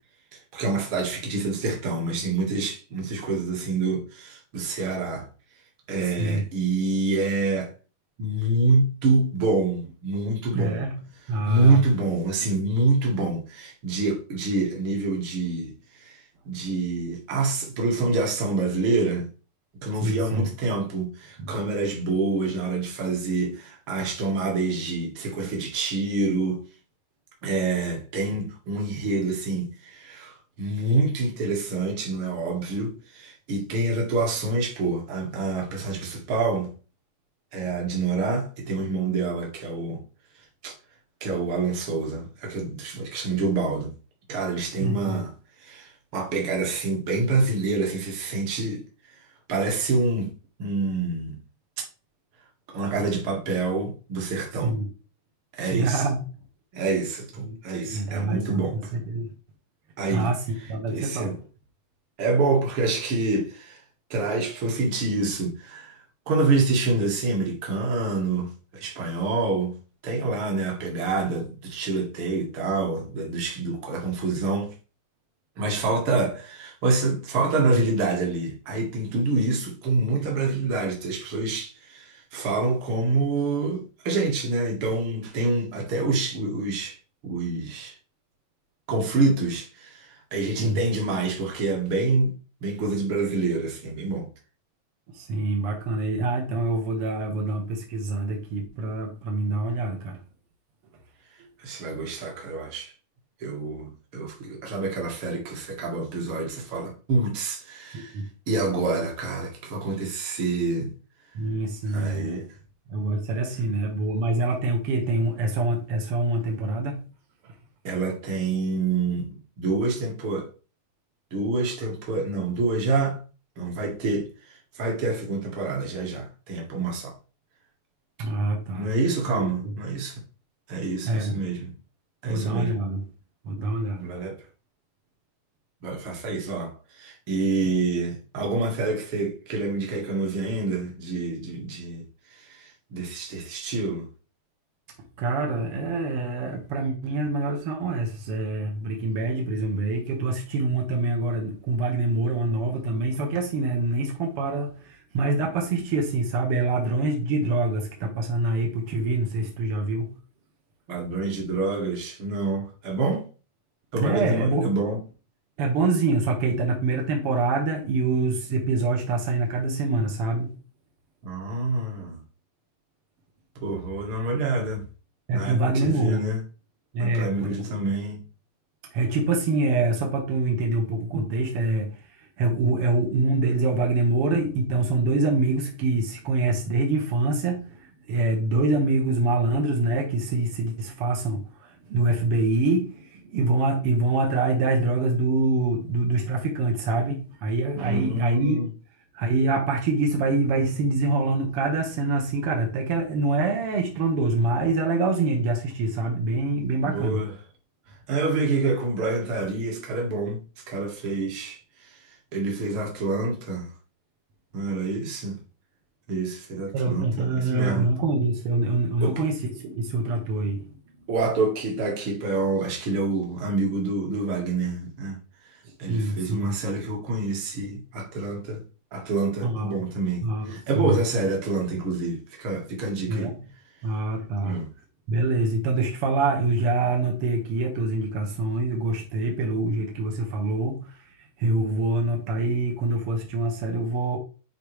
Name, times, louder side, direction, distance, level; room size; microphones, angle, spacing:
voice 1, 0.5-5.3 5.9-7.7 8.2-10.8 11.5-16.1 16.5-19.3 19.8-26.6 27.4-36.7 37.5-40.0 40.6-40.7 41.2-43.9 44.3-45.3 45.6-48.8 49.5-50.3 50.6-51.4 52.7-54.7 55.6-56.0 56.7-58.8 60.0-60.3 60.9-61.4 62.2-63.8 64.1-66.0 66.3-69.8 70.0-74.7 75.6-87.0 87.2-88.0 88.9-92.3 92.6-94.3 101.6-102.9 103.4-110.9 111.9-112.5 117.8-120.5 121.3-123.2 123.6-124.3 124.8-127.1 128.7-130.2 130.7-131.7 132.2-132.7 134.0-134.4 135.8-142.0 142.3-144.1 160.9-163.3 163.9-165.0 171.2-172.2 173.6-174.9 175.3-176.4 177.0-178.2 197.9-198.7 206.8-207.3 208.1-210.4 210.7-212.0 212.3-213.7 214.5-215.4 216.1-217.9 219.0-219.2 221.1-225.2 225.8-228.6 228.9-233.3 234.4-234.7, right 3 dB, 45° right, 2.0 m, -27 dB
voice 2, 10.5-11.0 11.3-11.8 20.0-20.5 21.4-21.5 44.8-45.2 54.6-54.9 55.6-56.2 57.4-57.6 57.8-59.3 60.1-61.4 86.1-86.2 90.6-90.8 95.1-100.2 107.9-108.3 111.3-112.4 112.9-117.1 117.4-117.5 128.2-128.9 129.3-129.7 131.0-131.4 132.3-133.0 133.4-134.1 135.9-136.0 145.2-160.1 163.9-164.7 165.6-170.6 175.3-176.3 176.9-177.8 178.9-198.6 199.1-207.2 216.7-221.1 225.6-226.5 229.4-229.7 230.2-231.0 233.1-233.3 233.8-234.6 235.1-241.0 241.4-244.2, right 2 dB, 70° right, 1.4 m, -25 dB
10.0 x 4.0 x 3.2 m
omnidirectional pair, 4.1 m